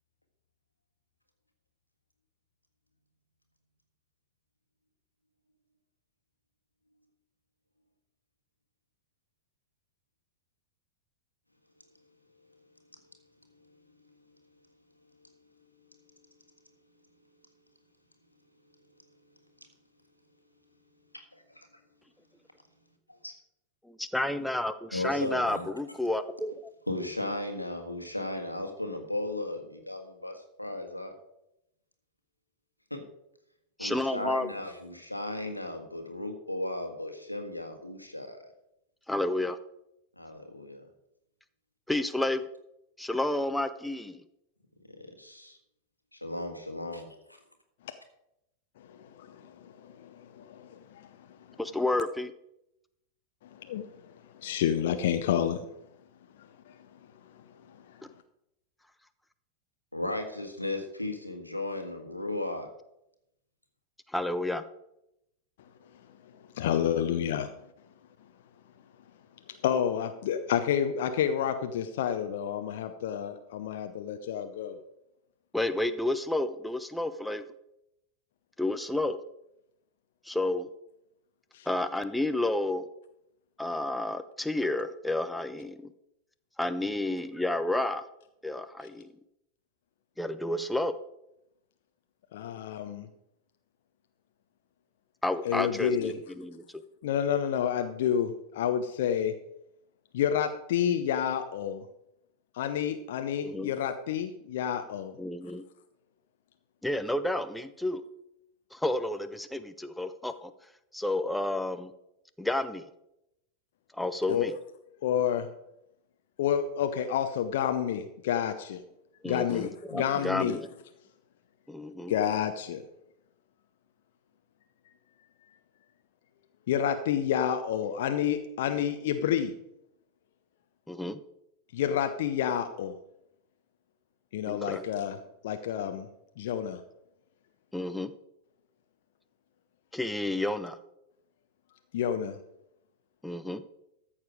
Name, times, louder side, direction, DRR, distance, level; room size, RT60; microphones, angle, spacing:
voice 1, 21.1-21.7 23.1-23.3 24.9-25.7 26.9-31.1 32.9-33.0 33.8-38.5 40.2-40.9 44.9-45.6 46.1-47.0 59.9-62.7, left 1 dB, 85° left, 4 dB, 1.6 m, -36 dB
voice 2, 23.8-26.6 33.8-34.5 39.1-39.6 41.9-42.5 43.0-44.2 51.6-52.3 64.1-64.6 75.5-77.5 78.6-79.2 80.2-80.7 81.7-82.8 83.6-85.9 86.6-88.0 88.4-89.1 90.2-90.9 95.2-96.8 103.4-103.7 105.2-105.6 106.8-108.0 108.7-110.5 110.9-111.9 112.4-112.9 113.9-114.6 119.2-120.7 121.7-122.1 130.9-131.2 134.5-134.8 137.7-138.1 139.9-140.8 143.2-143.6, left 1 dB, 5° left, 10 dB, 0.6 m, -31 dB
voice 3, 48.9-51.2 51.5-51.6 53.6-53.9 54.3-55.7 57.7-57.8 66.5-67.5 69.5-74.8 81.5-81.7 92.3-93.1 95.4-96.1 97.0-99.4 100.1-101.8 102.5-105.1 114.3-114.5 115.0-115.5 116.4-118.8 119.2-120.6 122.1-122.8 126.7-129.5 131.7-132.9 134.3-135.2 135.4-136.1 136.4-136.8 141.9-142.4, left 9 dB, 55° left, 7 dB, 0.8 m, -29 dB
13.5 x 7.3 x 4.9 m, 0.84 s
figure-of-eight pair, 90°, 0 cm